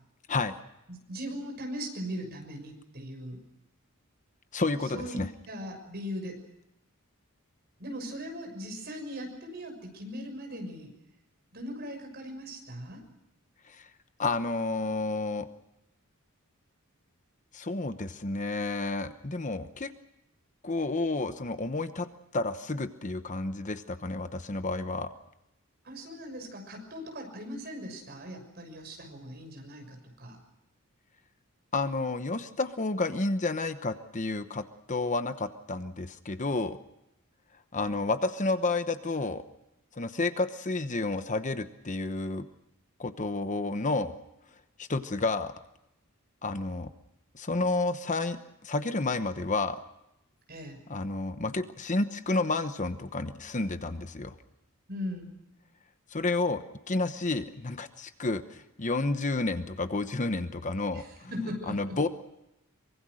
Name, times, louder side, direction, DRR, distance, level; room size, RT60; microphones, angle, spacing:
voice 1, 0.9-3.4 4.9-6.4 7.8-10.9 11.5-13.0 25.8-30.4 50.5-50.8 54.9-55.3 60.9-62.0, equal, 45° right, 4 dB, 6.3 m, -39 dB
voice 2, 4.5-5.3 13.7-13.9 14.2-15.5 17.5-19.9 20.6-22.1 22.3-25.1 31.7-36.8 37.7-39.4 40.0-42.5 43.0-44.2 44.8-45.5 46.4-46.9 47.3-49.8 50.9-54.3 56.1-61.3 61.7-62.1, left 3 dB, 35° left, 10 dB, 1.0 m, -30 dB
24.5 x 22.5 x 6.4 m, 0.88 s
head